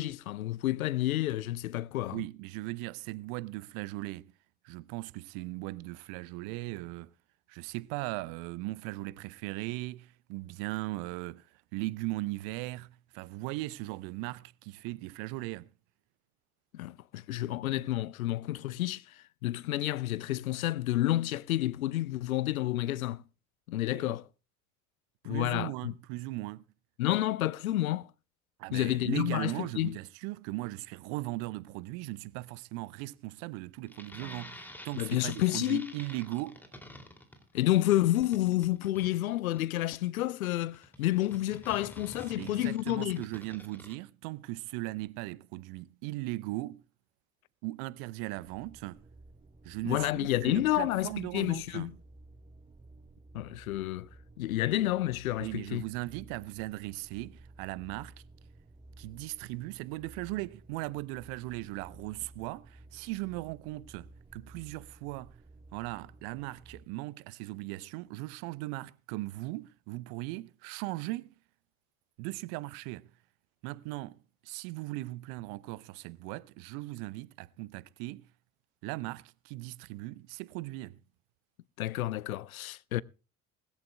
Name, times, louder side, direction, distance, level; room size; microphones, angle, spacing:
voice 1, 0.0-2.2 16.7-23.2 23.7-24.3 25.2-25.9 27.0-28.1 28.7-30.0 34.9-35.9 37.5-43.2 49.8-51.9 53.3-54.1 54.4-55.8 81.8-83.0, left 15 dB, 75° left, 0.5 m, -30 dB
voice 2, 2.1-4.3 4.6-7.1 7.5-11.5 11.7-15.7 23.9-24.2 25.2-26.6 28.6-36.6 42.4-46.8 47.6-49.0 49.6-51.9 55.4-58.2 59.0-65.4 65.7-71.3 72.2-73.1 73.6-78.3 78.8-81.0, right 20 dB, 50° right, 0.6 m, -38 dB
sound 1, 33.9-43.9, left 1 dB, 5° left, 2.7 m, -49 dB
sound 2, 48.4-66.9, right 2 dB, 15° right, 1.0 m, -55 dB
20.0 x 14.5 x 2.2 m
figure-of-eight pair, 60°, 42 cm